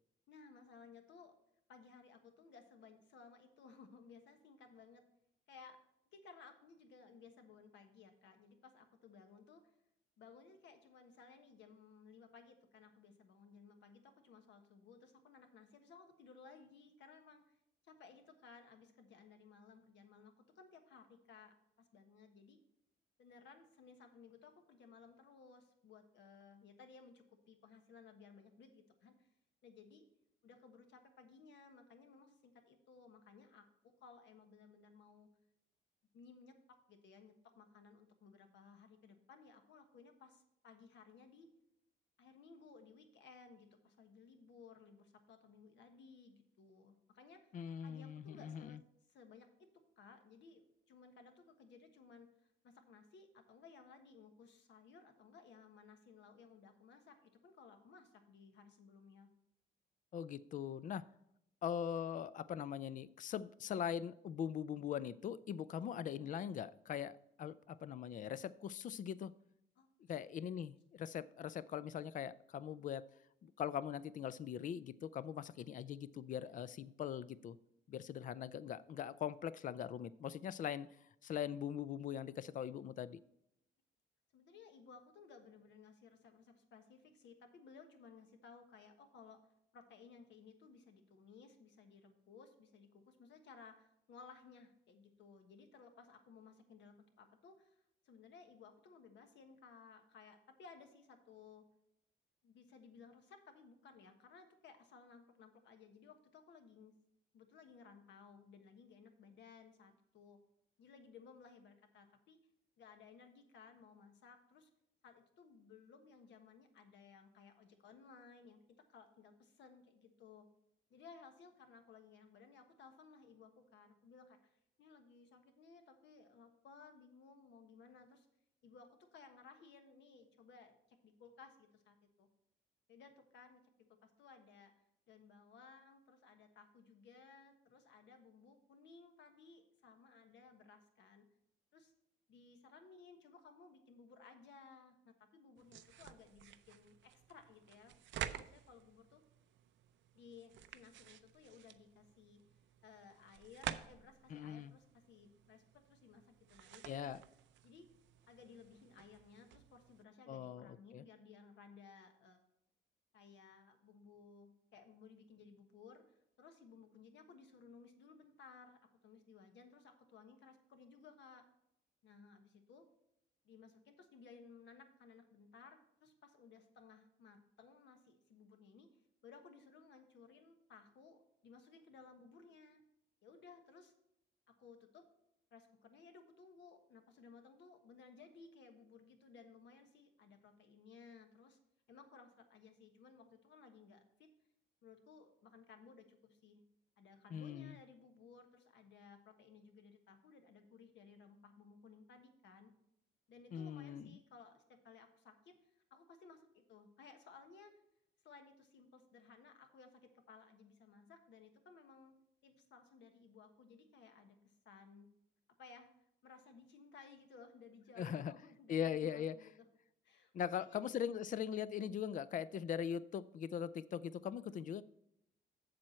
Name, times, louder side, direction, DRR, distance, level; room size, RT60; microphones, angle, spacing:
voice 1, 0.3-1.3 1.7-5.0 5.5-5.8 6.1-9.7 10.2-17.6 17.8-22.6 23.2-29.3 29.6-30.0 30.4-35.3 36.1-41.5 42.2-47.5 47.8-48.8 49.1-52.3 52.6-59.3 65.8-66.3 69.8-69.9 84.3-89.4 89.7-101.6 102.4-106.9 107.3-110.4 110.8-112.4 112.8-114.7 115.0-118.6 118.9-120.5 120.9-128.3 128.6-132.3 132.9-134.7 135.1-141.3 141.7-141.9 142.3-147.9 148.2-149.2 150.1-152.4 152.8-157.2 157.6-157.9 158.3-162.5 163.1-171.5 172.0-172.9 173.4-178.9 179.2-182.8 183.2-183.9 184.5-185.1 185.5-191.6 191.9-194.3 194.8-196.6 197.0-202.7 203.3-207.7 208.2-212.1 212.4-215.1 215.6-215.9 216.2-219.7 220.0-220.8 224.4-224.7, left 5 dB, 75° left, 6 dB, 1.3 m, -60 dB
voice 2, 47.5-48.8 60.1-61.0 61.6-69.3 70.1-73.0 73.4-77.6 77.9-80.9 81.2-83.2 154.3-154.7 156.9-157.2 160.3-161.0 197.3-197.8 203.5-204.2 218.0-218.3 218.7-219.4 220.3-224.8, left 9 dB, 45° left, 18 dB, 0.4 m, -41 dB
sound 1, 145.6-160.0, right 11 dB, 85° right, 0.5 m, -51 dB
7.6 x 7.6 x 4.3 m, 0.78 s
cardioid pair, 140°, 19 cm